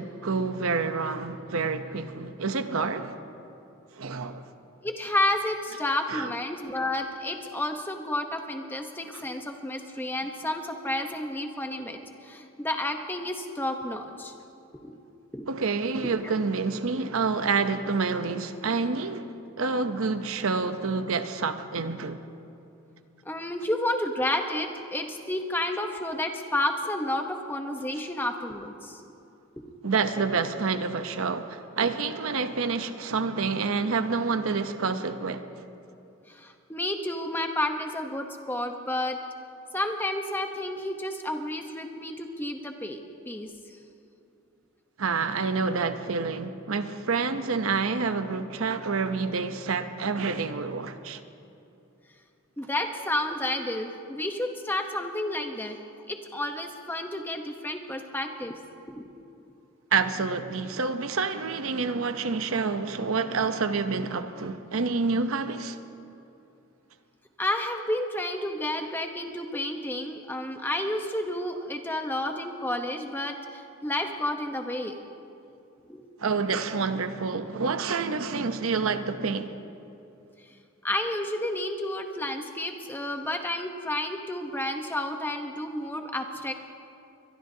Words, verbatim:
go very wrong very quickly. Is it dark? It has its dark moments, but it's also got a fantastic sense of mystery and some surprisingly funny bits. The acting is top notch. Okay, you've convinced me. I'll add it to my list. I need a good show to get sucked into. Um, you won't regret it. It's the kind of show that sparks a lot of conversation afterwards. That's the best kind of a show. I hate when I finish something and have no one to discuss it with. Me too, my partner's a good sport, but sometimes I think he just agrees with me to keep the pay- peace. Ah, I know that feeling. My friends and I have a group chat where we dissect everything we watch. That sounds ideal. We should start something like that. It's always fun to get different perspectives. Absolutely. So, beside reading and watching shows, what else have you been up to? Any new hobbies? I have been trying to get back into painting. Um, I used to do it a lot in college, but life got in the way. Oh, that's wonderful. What kind of things do you like to paint? I usually lean towards landscapes, uh, but I'm trying to branch out and do more abstract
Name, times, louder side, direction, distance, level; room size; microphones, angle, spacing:
voice 1, 0.0-3.2 4.0-4.5 6.1-6.3 9.1-9.2 15.5-22.3 29.8-35.5 45.0-51.2 59.9-65.8 76.2-79.6, right 4 dB, 75° right, 0.7 m, -28 dB
voice 2, 4.8-14.3 14.8-15.0 15.3-15.5 16.0-16.1 23.2-29.0 36.3-39.2 39.7-43.0 43.2-43.8 52.6-55.8 56.1-58.6 58.9-59.1 67.4-74.9 75.9-76.0 80.8-86.5, left 1 dB, 10° left, 0.9 m, -31 dB
22.5 x 22.5 x 2.8 m
head